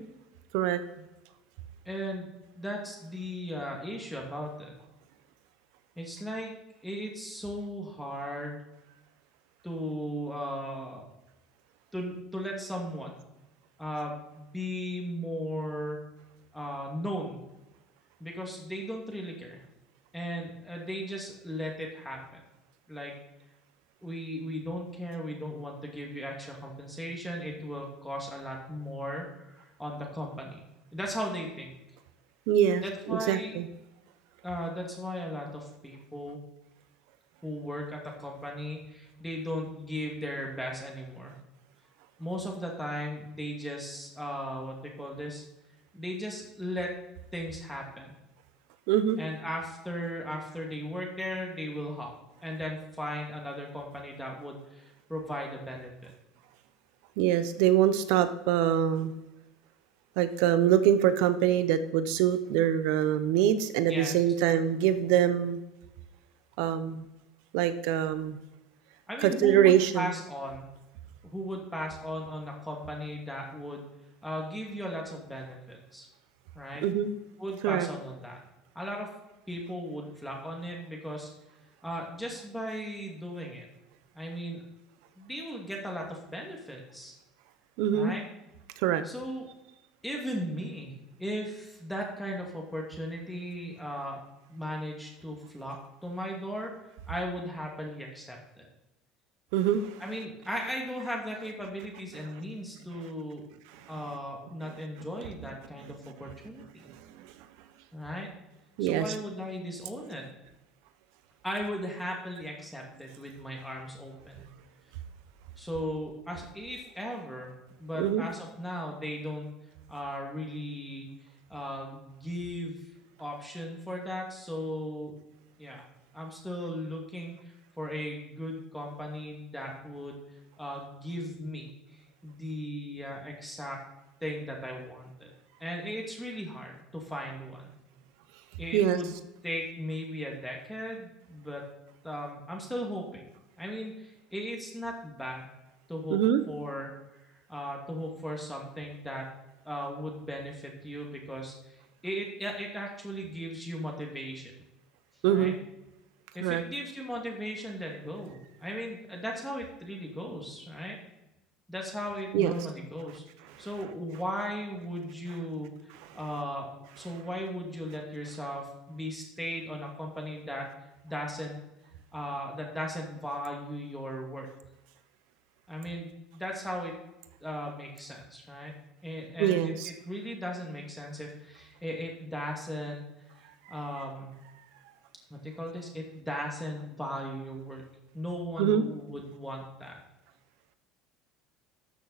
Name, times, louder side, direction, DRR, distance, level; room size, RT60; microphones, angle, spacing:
voice 1, 0.5-1.1 32.5-33.7 48.9-49.2 57.2-59.1 60.2-65.6 66.6-67.1 67.5-68.4 69.2-70.1 76.8-77.1 77.6-77.9 87.8-88.1 88.8-89.0 99.5-100.0 105.2-105.3 106.9-107.3 108.8-109.1 118.0-118.2 138.7-139.0 146.1-146.4 155.2-155.6 156.4-156.6 162.3-162.5 179.4-179.9 188.6-188.9, right 10 dB, 75° right, 12 dB, 0.9 m, -25 dB
voice 2, 1.9-2.3 2.6-4.7 6.0-6.5 6.8-8.7 9.6-11.0 11.9-13.2 13.8-16.1 16.5-17.4 18.2-19.6 20.1-22.4 22.9-23.1 24.0-30.6 30.9-31.7 32.7-33.5 34.4-36.4 37.4-41.4 42.2-45.4 45.9-47.0 47.3-48.1 49.2-52.1 52.4-56.1 63.9-64.1 69.1-70.7 71.2-73.9 74.2-76.1 76.5-76.8 77.4-78.4 78.7-79.1 79.5-81.3 81.8-83.7 84.1-84.6 85.2-87.1 87.9-88.2 89.0-89.5 90.0-90.9 91.2-94.2 94.5-96.7 97.1-98.7 100.0-103.5 103.9-106.9 107.9-108.3 108.8-110.3 111.4-114.4 115.6-117.5 117.8-119.6 119.9-121.1 121.5-122.9 123.2-125.2 125.6-125.8 126.1-130.2 130.6-133.8 134.2-135.3 135.6-137.7 138.6-139.1 139.4-141.7 142.0-143.2 143.6-145.5 145.9-146.9 147.5-149.3 149.6-151.8 152.0-154.5 155.2-155.5 156.3-161.0 161.7-163.2 163.6-165.7 166.1-170.7 171.0-171.6 172.1-174.5 175.7-176.9 177.4-178.7 179.0-183.1 183.7-184.4 185.3-187.8 188.1-190.0, equal, ahead, -1 dB, 2.5 m, -37 dB
13.0 x 6.6 x 4.2 m, 0.96 s
supercardioid pair, 100°, 0 cm